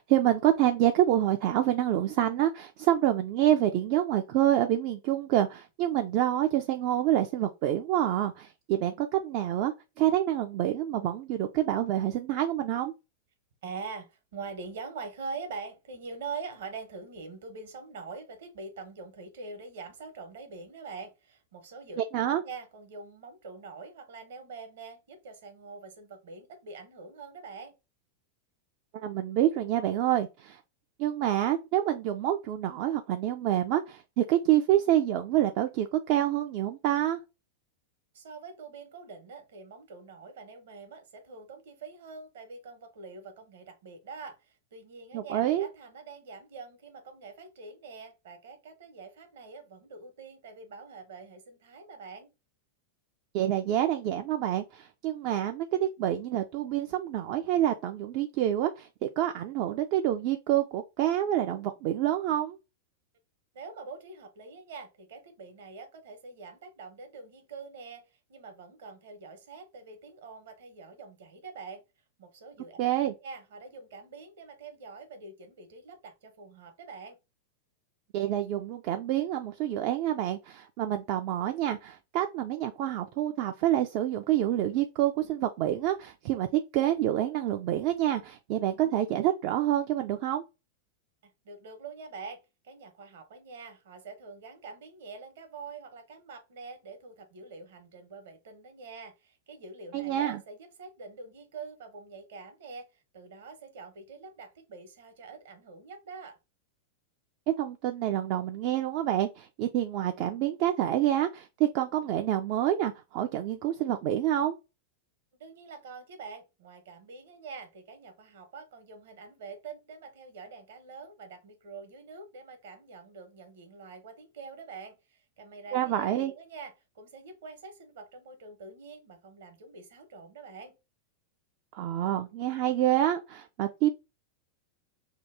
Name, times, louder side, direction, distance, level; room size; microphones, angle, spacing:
voice 1, 0.0-12.9 22.0-22.4 29.0-30.6 31.0-37.2 45.1-45.7 53.3-62.6 72.8-73.1 78.1-90.4 99.9-100.4 107.5-114.6 125.7-126.3 131.7-133.9, right 12 dB, 45° right, 0.3 m, -27 dB
voice 2, 13.6-22.0 22.4-27.7 38.1-52.3 63.5-71.8 72.2-72.8 73.2-77.2 91.2-102.9 103.1-106.4 115.4-130.8, right 4 dB, 60° right, 0.9 m, -45 dB
2.8 x 2.3 x 3.3 m
figure-of-eight pair, 90°, 0 cm